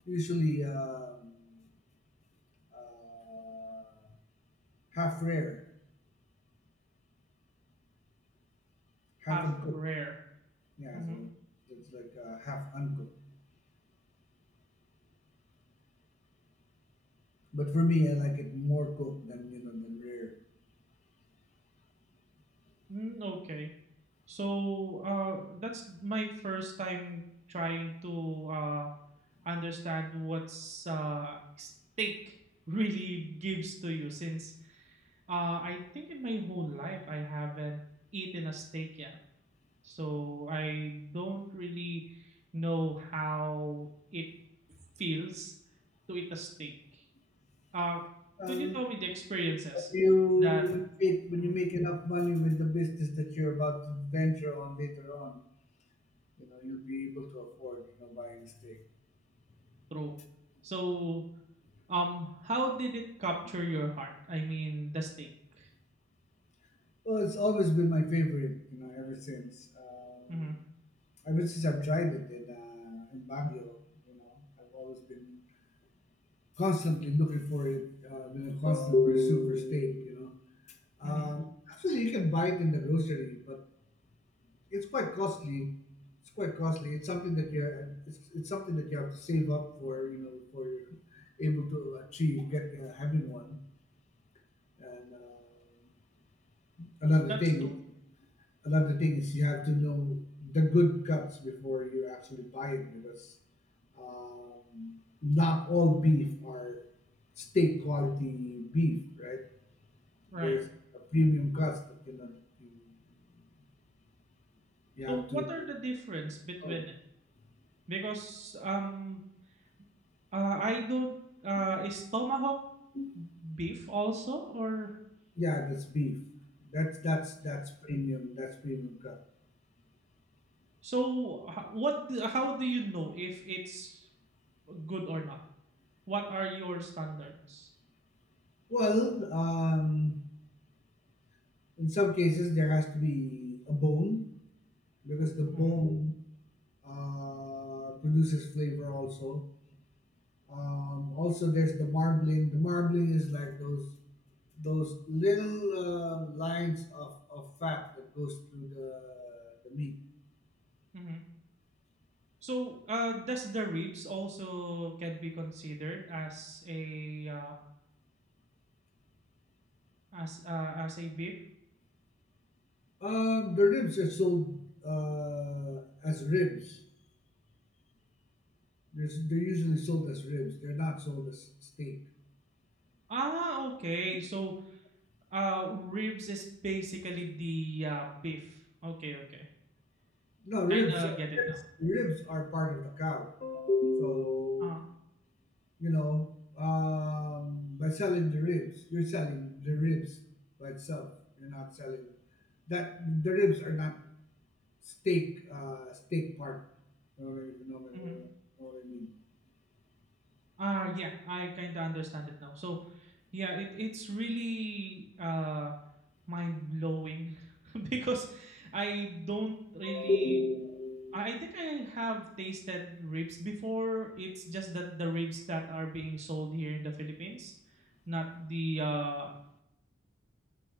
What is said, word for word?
usually um, uh, half rare, half Half uncooked. rare. Yeah, so Mm-hmm. it's like uh, half uncooked. But for me, I like it more cooked than you know than rare. Mm, okay. So uh, that's my first time trying to uh, understand what's uh, steak really gives to you since uh, I think in my whole life I haven't eaten a steak yet. So I don't really know how it feels to eat a steak. Uh, could you tell Um, me the experiences you when you that? make when you make enough money with the business that you're about to venture on later on, you know you'll be able to afford you know buying steak. True. So, um, how did it capture your heart? I mean, the steak. Well, it's always been my favorite, you know, ever since. Um, Mm-hmm. ever since I've tried it in uh, in Baguio, you know, I've always been constantly looking for it, uh, in a constant pursuit for steak, you know. Mm-hmm. Um, actually, you can buy it in the grocery, but it's quite costly. It's quite costly. It's something that you it's, it's something that you have to save up for, you know, for you're able to achieve get uh, having one. And uh, another That's true. thing, another thing is you have to know the good cuts before you actually buy it because um, not all beef are steak quality beef, right? Right. There's a premium cuts that you know you, you So, have what are to. the difference between Oh, it? Because um, uh, I don't. Uh, is tomahawk beef also, or yeah, that's beef. That's that's that's premium. That's premium cut. so? h- What? do- How do you know if it's good or not? What are your standards? Well, um, in some cases there has to be a bone because the Mm-hmm. bone uh, produces flavor also. Um, also, there's the marbling. The marbling is like those those little uh, lines of, of fat that goes through the the meat. Mm-hmm. So, uh, does the ribs also can be considered as a uh, as uh, as a beef? Um, the ribs are sold uh, as ribs. They're, they're usually sold as ribs. They're not sold as steak. Ah, okay. So, uh, ribs is basically the uh, beef. Okay, okay. No, Kind ribs, of get it ribs. now. Ribs are part of the cow. So Ah, you know, um, by selling the ribs, you're selling the ribs by itself. You're not selling that. The ribs are not steak. Uh, steak part. You know what I, you know what I, know mhm. what I mean? Ah, yeah, I kind of understand it now. So, yeah, it, it's really uh, mind blowing because I don't really. I think I have tasted ribs before. It's just that the ribs that are being sold here in the Philippines, not the uh,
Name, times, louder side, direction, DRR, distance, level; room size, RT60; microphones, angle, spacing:
voice 1, 0.1-1.3 2.7-3.9 4.9-5.6 9.2-9.7 10.8-11.3 11.7-13.1 17.5-20.3 48.4-48.8 49.5-49.6 49.9-55.4 56.4-58.8 67.1-70.5 71.2-73.8 74.1-75.4 76.6-80.3 81.0-83.6 84.7-85.8 86.4-90.8 91.1-93.6 94.8-95.5 96.8-97.7 98.6-103.3 104.0-106.9 107.4-109.4 110.4-110.6 110.9-112.8 115.0-115.7 116.6-116.8 123.0-123.1 125.4-126.2 126.7-129.2 138.7-140.2 141.8-144.3 145.0-146.1 146.8-149.4 150.5-153.9 154.6-159.9 173.0-174.6 174.8-176.8 178.9-181.5 181.8-182.0 190.4-191.5 191.8-194.8 195.8-196.3 196.6-200.2 200.6-201.1 201.4-202.1 202.7-204.0 205.0-206.6 207.2-208.3 208.6-209.1 219.8-221.2, left 1 dB, 40° left, 6 dB, 0.5 m, -32 dB
voice 2, 9.7-10.2 10.9-11.2 22.9-23.7 24.3-27.2 27.5-28.9 29.4-31.7 32.0-32.3 32.7-34.5 35.3-37.8 38.1-39.1 39.8-42.3 42.5-44.2 45.0-45.5 46.1-46.7 47.7-48.0 48.5-49.9 50.4-50.6 51.4-51.5 59.9-60.1 60.6-61.2 61.9-65.3 65.6-65.7 70.3-70.6 81.0-81.3 97.3-97.7 110.3-110.6 115.1-116.9 117.9-119.2 120.3-121.1 121.4-122.6 123.1-124.9 130.8-134.1 134.7-135.4 136.1-137.7 145.5-145.8 160.9-161.2 162.4-167.6 170.1-171.3 183.1-184.5 185.3-189.4 190.7-191.3 194.6-194.8 207.9-208.2 210.6-213.1 213.3-215.7 216.3-220.4 221.1-227.5 228.1-229.3, right 2 dB, 40° right, 2 dB, 0.8 m, -35 dB
9.2 x 3.4 x 4.5 m, 0.77 s
head